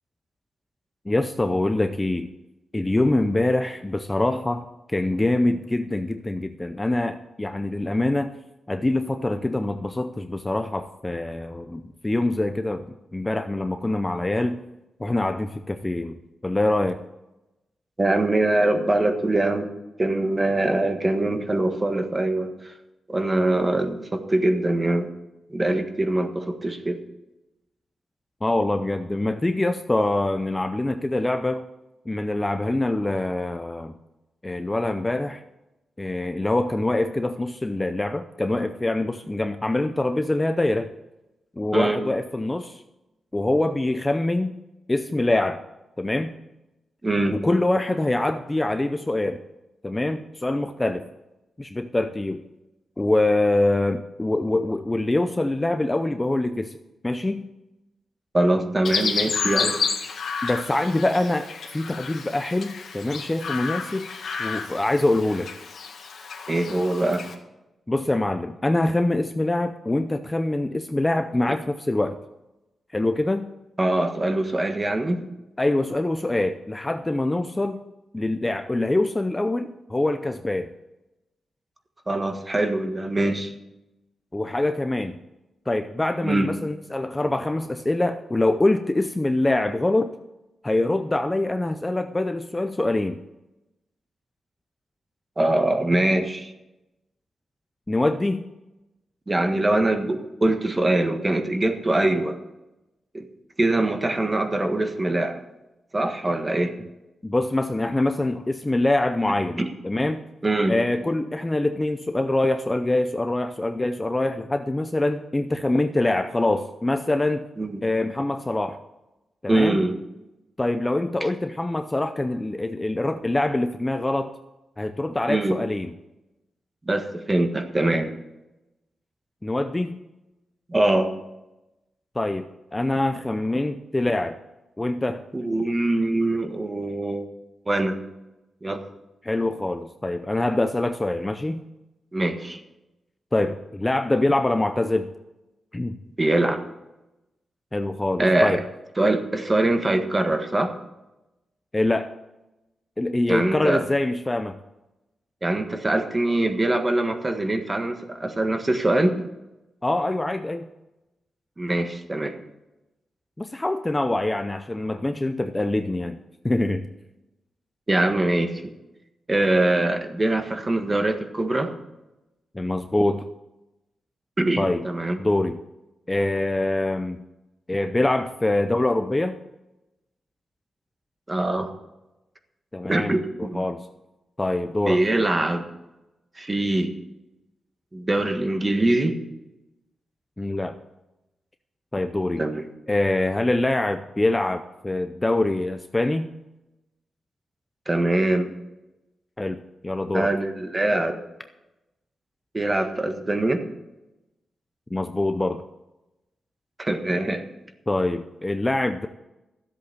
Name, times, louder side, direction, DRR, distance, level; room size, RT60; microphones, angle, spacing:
voice 1, 1.1-2.3 2.7-8.3 8.7-12.9 13.1-14.6 15.0-17.0 28.4-31.6 32.1-34.0 34.4-35.4 36.0-40.9 41.6-42.8 43.3-44.6 44.9-45.6 46.0-46.4 47.3-49.4 49.8-51.1 51.6-52.4 53.0-56.8 57.0-57.5 60.4-64.1 64.4-65.5 67.9-72.2 72.9-73.5 75.6-77.8 78.1-80.7 84.3-85.2 85.7-90.1 90.6-93.2 97.9-98.4 107.2-110.2 110.7-117.5 117.8-118.8 119.4-119.8 120.6-124.3 124.8-125.9 129.4-130.0 132.2-134.4 134.8-135.2 139.2-141.6 143.3-145.1 145.7-146.0 147.7-148.6 151.7-152.1 153.0-154.6 159.8-160.7 163.4-166.2 166.4-166.9 172.5-173.3 174.6-174.9 175.2-175.6 176.1-177.2 177.7-179.4 182.7-183.1 183.4-183.8 184.4-185.0 190.4-190.8 191.9-192.4 192.9-196.3 199.4-200.3 204.9-205.6 207.9-209.1, left 2 dB, 15° left, 8 dB, 0.6 m, -24 dB
voice 2, 18.0-19.7 20.0-22.7 23.1-25.1 25.5-27.0 41.7-42.0 47.0-47.3 58.3-59.8 66.5-67.3 73.8-75.2 82.1-83.5 86.2-86.5 95.4-96.5 99.3-102.4 103.1-103.3 103.6-105.4 105.9-106.8 109.6-109.7 110.4-110.7 117.6-117.8 119.5-120.0 125.3-125.6 126.8-128.1 130.7-131.1 135.3-137.3 137.6-138.0 138.6-138.8 142.1-142.6 146.2-146.6 148.2-148.6 149.0-150.7 153.3-153.8 155.4-159.3 161.6-162.3 167.9-168.5 169.3-171.7 174.4-175.2 181.3-181.7 182.9-183.7 184.9-185.6 186.4-186.9 187.9-189.2 192.4-192.7 197.9-198.5 200.1-201.2 202.5-203.6 206.8-207.4, right 2 dB, 20° right, 6 dB, 1.5 m, -23 dB
Chirp tweet, 58.8-67.3, left 5 dB, 70° left, 1.8 m, -30 dB
13.5 x 8.1 x 6.8 m, 0.96 s
wide cardioid pair, 110°, 0 cm